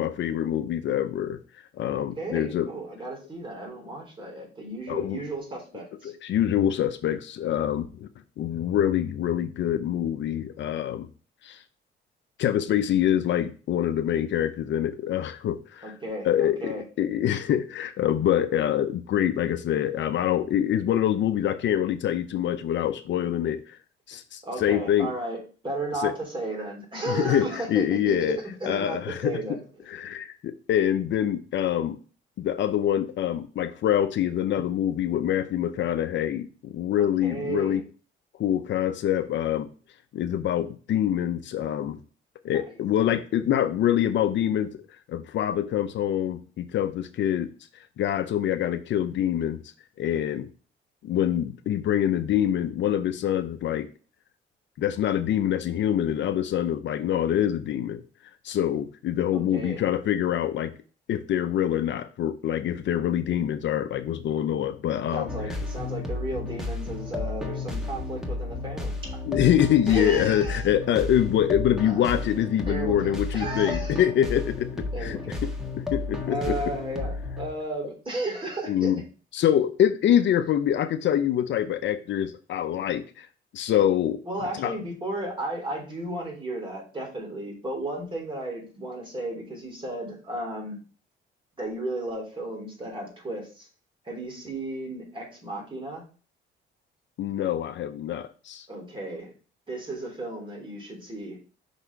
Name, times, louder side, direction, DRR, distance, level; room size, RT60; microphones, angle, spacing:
voice 1, 0.0-1.4 1.7-2.7 4.9-5.2 6.0-8.1 8.4-11.1 11.4-11.6 12.4-15.9 16.2-23.8 24.1-25.1 25.9-26.1 27.0-28.4 28.6-29.3 29.9-32.0 32.4-37.8 38.4-39.7 40.1-42.0 42.4-47.5 48.0-49.6 50.0-50.5 51.0-53.9 54.8-58.0 58.4-60.7 61.1-65.3 69.3-75.4 75.9-76.6 78.7-79.0 79.3-83.3 83.5-84.2 84.6-84.7 97.2-98.7, left 10 dB, 70° left, 9 dB, 0.6 m, -25 dB
voice 2, 2.0-6.1 15.8-16.8 24.4-29.6 37.0-37.8 42.7-42.8 59.3-59.8 65.1-69.1 69.9-70.7 71.8-72.0 72.7-74.0 74.9-75.4 76.3-78.9 84.2-90.8 91.6-93.7 94.0-96.0 98.7-99.3 99.7-101.4, right 2 dB, 25° right, -1 dB, 3.3 m, -34 dB
sound 1, 65.3-77.5, left 3 dB, ahead, 1.5 m, -32 dB
5.9 x 4.1 x 4.6 m, 0.38 s
cardioid pair, 90°, 20 cm